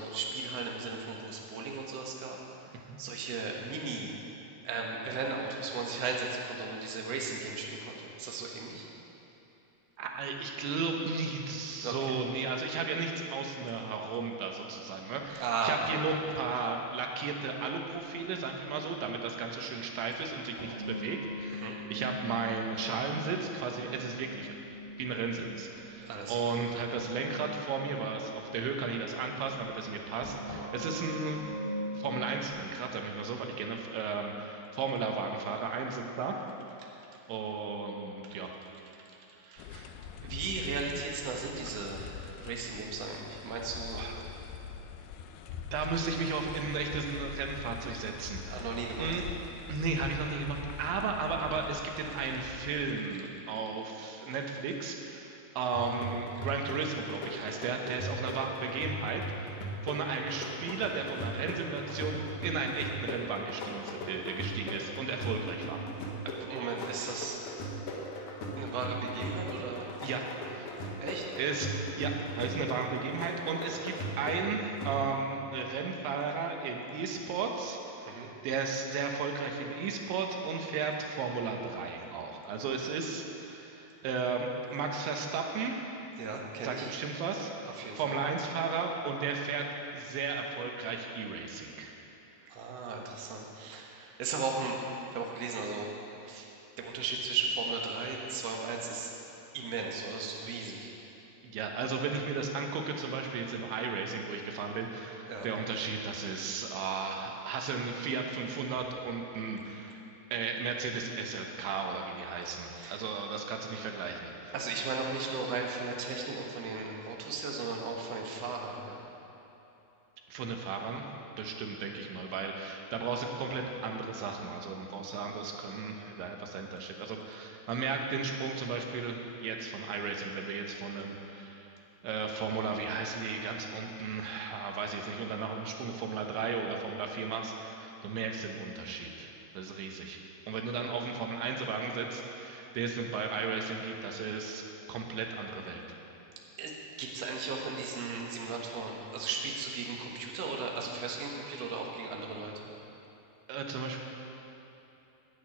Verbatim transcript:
Spielhallen im Sinne von, wo es Bowling und sowas gab. Solche Mini-Rennautos, ähm, wo man sich reinsetzen konnte und diese Racing-Games spielen konnte. Ist das so ähnlich? Ich glaube nicht so. Okay. Nee, also ich habe ja nichts außen herum da sozusagen. Ne? Ah. Ich habe hier nur ein paar lackierte Aluprofile, sagen wir mal so, damit das Ganze schön steif ist und sich nichts bewegt. Mhm. Ich habe meinen Schalensitz, quasi, es ist wirklich wie ein Rennsitz. Alles und halt das Lenkrad vor mir, was auf der Höhe kann ich das anpassen, damit das mir passt. Es ist ein Formel eins Lenkrad, sagen wir mal so, weil ich gerne äh, Formula-Wagen fahre, ein Sitz da. Und ja. Wie realitätsnah sind diese Racing Games eigentlich? Meinst du? Da müsste ich mich auf ein echtes Rennfahrzeug setzen. Ah, noch nie gemacht? Mm, nee, habe ich noch nie gemacht. Aber, aber, aber es gibt jetzt einen Film auf Netflix, ähm, Gran Turismo, glaube ich, heißt der. Der ist auf einer wahren Begebenheit von einem Spieler, der von einer Rennsimulation in einen echten Rennwagen gestiegen ist und erfolgreich war. Moment, ist das eine wahre Begebenheit oder? Ja. Echt? Ist, ja, das ist eine wahre Begebenheit. Und es gibt einen ähm, Rennfahrer in E-Sports, mhm. der ist sehr erfolgreich im E-Sport und fährt Formula drei auch. Also es ist äh, Max Verstappen, ja, sagt bestimmt was, Formel eins Fahrer und der fährt sehr erfolgreich E-Racing. Ah, interessant. Ist aber auch, ein, ich habe auch gelesen, also der Unterschied zwischen Formel drei, zwei und eins ist immens, oder? Das ist riesig. Ja, also wenn ich mir das angucke, zum Beispiel jetzt im iRacing, wo ich gefahren bin, ja. der Unterschied, das ist, äh, hast du einen Fiat fünfhundert und einen äh, Mercedes S L K oder wie die heißen. Also das kannst du nicht vergleichen. Also ich meine auch nicht nur rein von der Technik und von den Autos her, sondern auch von den Fahrern. Von den Fahrern? Bestimmt, denke ich mal, weil da brauchst du komplett andere Sachen, also du brauchst ja anderes Können, da etwas dahinter steht. Also man merkt den Sprung zum Beispiel jetzt von iRacing, wenn wir jetzt von einem äh, Formula, wie heißen die, ganz unten, äh, weiß ich jetzt nicht, und danach einen Sprung Formula drei oder Formula vier machst, du merkst den Unterschied. Das ist riesig. Und wenn du dann auf einen Formel eins Wagen sitzt, der es bei iRacing gibt, das ist komplett andere Welt. Gibt es eigentlich auch in diesen Simulatoren, also spielst du gegen Computer oder, also fährst du gegen Computer oder auch gegen andere Leute? Äh, zum Beispiel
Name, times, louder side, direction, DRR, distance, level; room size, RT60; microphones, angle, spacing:
voice 1, 0.0-2.4 3.0-4.1 4.6-8.8 11.8-12.1 15.4-16.0 21.5-21.7 26.0-26.6 36.8-36.9 39.1-39.7 40.2-44.0 48.5-49.2 56.4-56.5 66.2-67.4 68.6-69.9 71.0-71.3 78.0-78.3 86.2-86.9 87.7-88.2 92.5-94.8 95.1-95.9 96.2-96.4 96.8-99.1 99.5-100.9 105.3-105.5 112.7-113.0 114.5-119.0 146.6-152.7, right 4 dB, 70° right, 0 dB, 1.5 m, -36 dB
voice 2, 10.0-24.6 25.0-31.4 32.0-36.4 37.3-38.5 39.7-39.9 42.0-42.1 43.9-44.1 45.7-48.7 49.0-49.2 49.7-62.2 62.4-65.8 70.0-70.8 71.4-85.9 86.6-87.7 87.9-92.0 101.4-110.0 110.3-114.5 120.3-121.1 121.4-131.7 132.0-139.3 139.5-140.2 140.5-144.6 144.9-146.0 153.5-154.0, right 5 dB, 90° right, 2 dB, 3.4 m, -35 dB
sound 1, 15.2-15.3 17.4-17.5 20.6-32.5, equal, 40° left, 4.0 m, -42 dB
sound 2, 39.6-52.9, left 7 dB, 85° left, 2.3 m, -44 dB
sound 3, 55.7-75.4, equal, 60° left, 2.3 m, -39 dB
10.5 x 8.4 x 9.6 m, 3.0 s
omnidirectional pair, 5.1 m